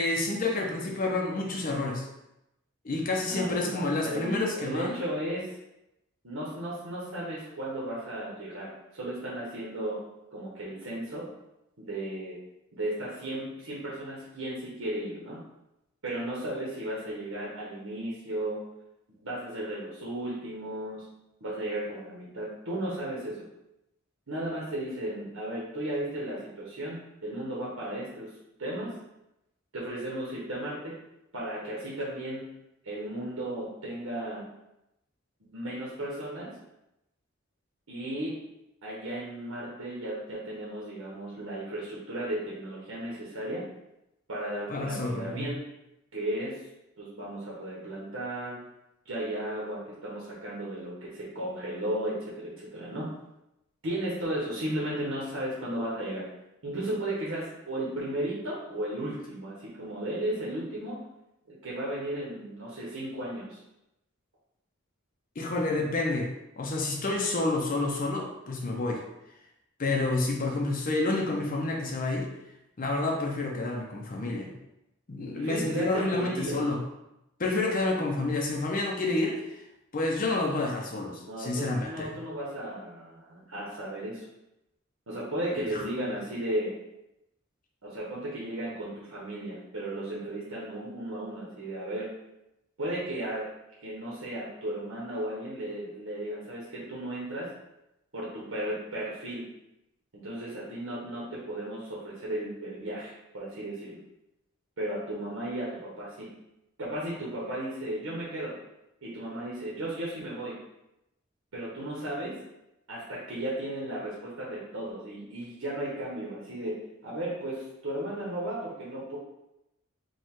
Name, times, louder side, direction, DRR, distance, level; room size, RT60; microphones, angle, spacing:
voice 1, 0.0-2.1 2.8-5.0 44.7-45.5 65.4-69.0 69.8-72.3 72.8-74.5 75.1-76.8 77.4-79.4 79.9-82.1 85.7-85.8, left 2 dB, 40° left, 0 dB, 0.6 m, -29 dB
voice 2, 3.2-5.5 6.2-10.0 10.3-11.3 11.8-12.4 12.7-15.4 16.0-18.6 19.1-21.1 21.4-23.4 24.3-28.3 28.6-28.9 29.7-31.0 31.3-32.5 32.8-34.4 35.4-36.5 37.9-38.4 38.8-43.7 44.3-45.6 46.1-46.6 47.0-48.6 49.0-53.1 53.8-56.2 56.6-61.0 61.5-63.6 75.3-76.6 81.2-84.2 85.1-86.7 87.8-92.1 92.8-93.5 93.8-97.5 98.1-99.5 100.1-104.0 104.8-106.3 106.8-108.6 109.0-110.6 111.5-112.4 112.9-119.2, right 1 dB, 85° right, -6 dB, 1.1 m, -35 dB
5.2 x 2.3 x 3.7 m, 0.88 s
head